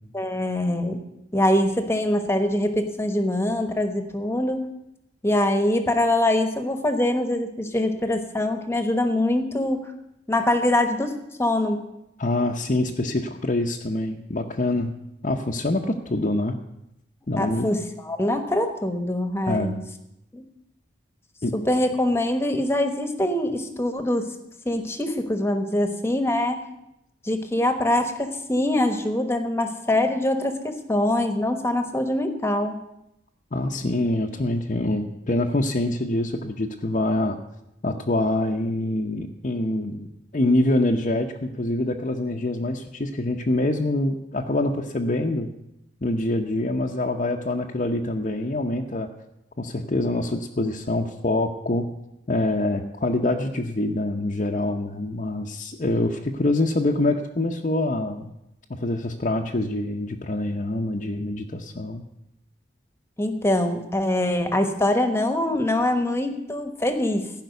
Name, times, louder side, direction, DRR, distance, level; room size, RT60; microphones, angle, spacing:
voice 1, 0.1-1.0 1.3-4.6 5.2-9.8 10.3-11.1 11.4-11.8 17.4-19.8 20.3-20.4 21.5-24.3 24.6-26.6 27.2-32.8 63.2-67.3, left 1 dB, 15° left, 7 dB, 1.2 m, -23 dB
voice 2, 12.2-14.9 15.2-16.6 17.3-17.7 19.5-19.8 21.4-21.5 33.5-37.4 37.8-40.1 40.3-45.5 46.0-49.1 49.6-51.9 52.3-58.3 58.7-62.0, left 2 dB, 40° left, -1 dB, 0.8 m, -25 dB
15.0 x 5.9 x 9.2 m, 0.87 s
head